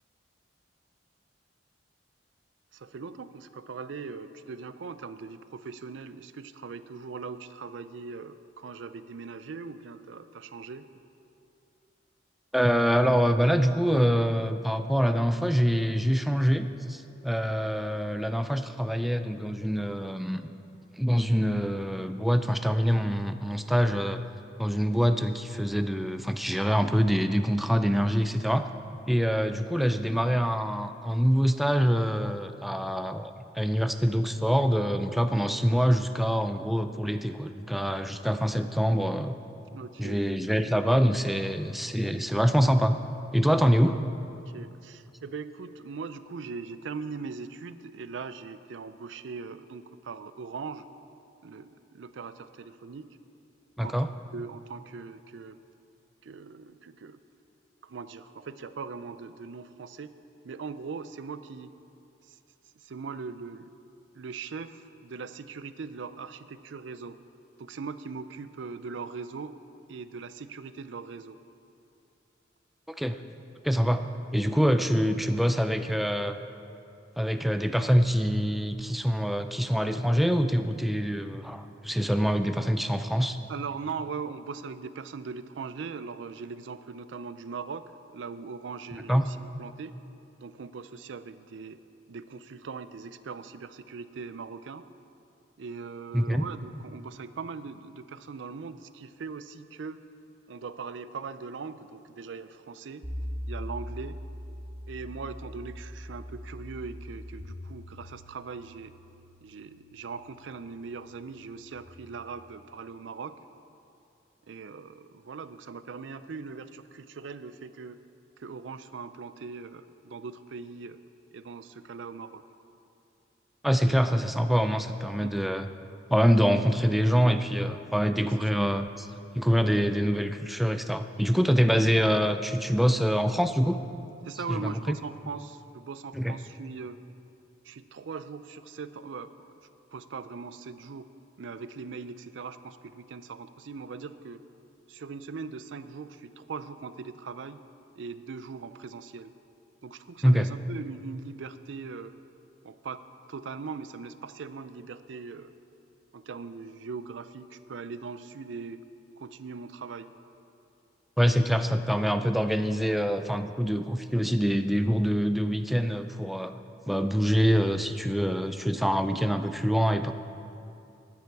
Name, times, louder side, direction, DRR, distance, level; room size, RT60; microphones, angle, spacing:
voice 1, 2.7-10.9 39.7-40.2 44.5-50.9 51.4-53.2 53.8-54.0 54.3-55.6 56.2-57.2 57.8-60.1 60.4-61.7 62.3-62.4 62.8-63.7 64.1-67.2 67.6-69.6 69.9-71.4 83.5-87.8 88.1-89.9 90.4-91.8 92.1-94.9 95.6-100.0 100.5-103.1 103.5-104.2 104.9-109.0 109.4-113.4 114.5-118.0 118.4-121.0 121.3-122.4 125.2-125.3 128.2-128.6 134.2-137.0 137.6-139.5 139.9-141.1 141.4-144.4 144.9-147.6 148.0-149.3 149.8-152.1 152.6-155.5 156.1-158.8 159.2-160.1, right 5 dB, 75° right, 13 dB, 0.4 m, -40 dB
voice 2, 12.5-20.4 21.0-24.2 24.6-28.7 29.1-39.3 40.0-43.0 43.3-44.0 53.8-54.1 72.9-73.2 73.6-74.1 74.3-76.4 77.2-83.4 89.1-89.2 96.1-96.5 123.6-125.7 126.1-129.1 129.3-133.8 134.5-134.9 136.1-136.4 150.2-150.5 161.2-166.5 166.9-170.1, equal, ahead, 8 dB, 0.3 m, -25 dB
sound 1, 103.0-111.8, equal, 35° right, 2.5 m, -41 dB
13.0 x 9.4 x 4.7 m, 2.6 s
head